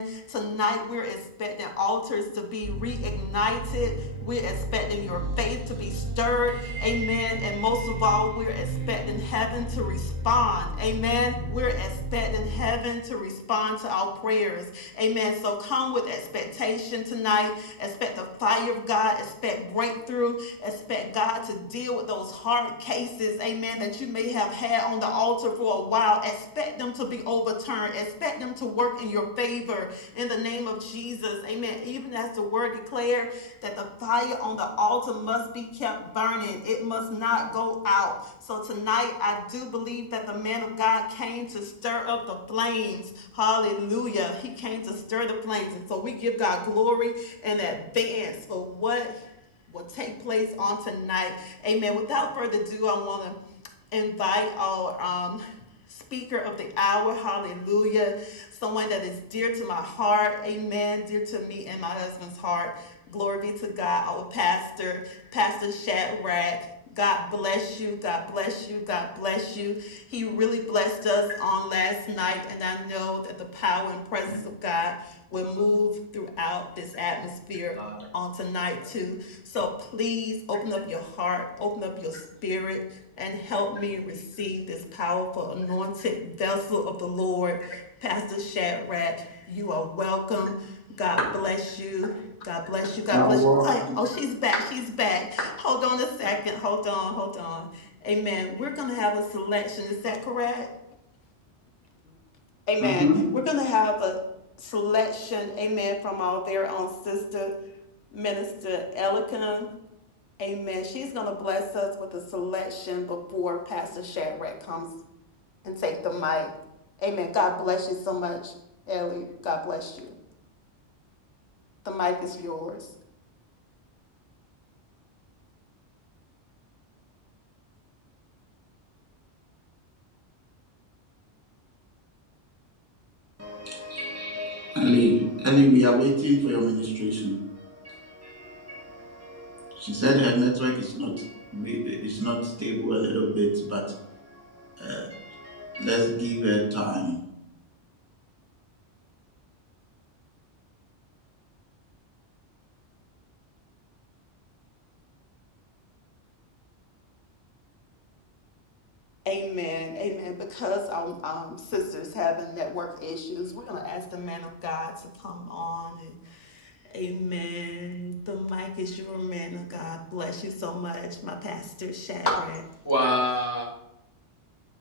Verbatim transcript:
Tonight, we're expecting altars to be reignited. We're expecting your faith to be stirred. Amen. And most of all, we're expecting heaven to respond. Amen. We're expecting heaven to respond to our prayers. Amen. So come with expectation tonight. Expect the fire of God. Expect breakthrough. Expect God to deal with those hard cases. Amen. That you may have had on the altar for a while. Expect them to be overturned. Expect them to work in your favor. In the name of Jesus, amen. Even as the word declared that the fire on the altar must be kept burning. It must not go out. So tonight, I do believe that the man of God came to stir up the flames. Hallelujah. He came to stir the flames. And so we give God glory in advance for what will take place on tonight. Amen. Without further ado, I want to invite our um, speaker of the hour. Hallelujah. Someone that is dear to my heart. Amen. Dear to me and my husband's heart. Glory be to God. Our pastor, Pastor Shadrach. God bless you. God bless you. God bless you. He really blessed us on last night. And I know that the power and presence of God will move throughout this atmosphere on tonight too. So please open up your heart, open up your spirit, and help me receive this powerful anointed vessel of the Lord. Pastor Shadrach, you are welcome. God bless you. God bless you. God bless you. Oh, she's back. She's back. Hold on a second. Hold on. Hold on. Amen. We're going to have a selection. Is that correct? Amen. Mm-hmm. We're going to have a selection, amen, from our very own sister, Minister Elikin. Amen. She's going to bless us with a selection before Pastor Shadrach comes and take the mic. Amen. God bless you so much, Ellie. God bless you. The mic is yours. Ellie, Ellie, we are waiting for your ministration. She said her network is not is not stable a little bit, but uh, let's give her time. Amen. Amen. Because our um, sisters having network issues, we're going to ask the man of God to come on. And amen. The mic is your man of God. Bless you so much, my pastor Shadrach. Wow.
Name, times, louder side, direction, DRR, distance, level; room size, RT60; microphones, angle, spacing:
voice 1, 0.0-49.3 49.7-53.4 53.9-55.6 55.9-66.6 66.9-77.8 78.1-92.1 92.4-95.4 95.6-100.7 102.7-103.1 103.3-104.2 104.6-107.6 108.1-109.7 110.4-114.9 115.6-116.5 117.0-118.5 118.9-120.2 121.8-122.9 159.3-172.3, left 3 dB, 80° left, 5 dB, 1.2 m, -28 dB
sound 1, 2.6-12.7, right 1 dB, 70° right, 1.5 m, -32 dB
voice 2, 93.1-93.7 94.1-94.3 102.8-103.4 133.4-147.2, equal, 15° right, -2 dB, 1.5 m, -25 dB
voice 3, 172.8-173.6, equal, 20° left, -2 dB, 1.7 m, -25 dB
9.9 x 3.4 x 4.1 m, 0.82 s
omnidirectional pair, 1.2 m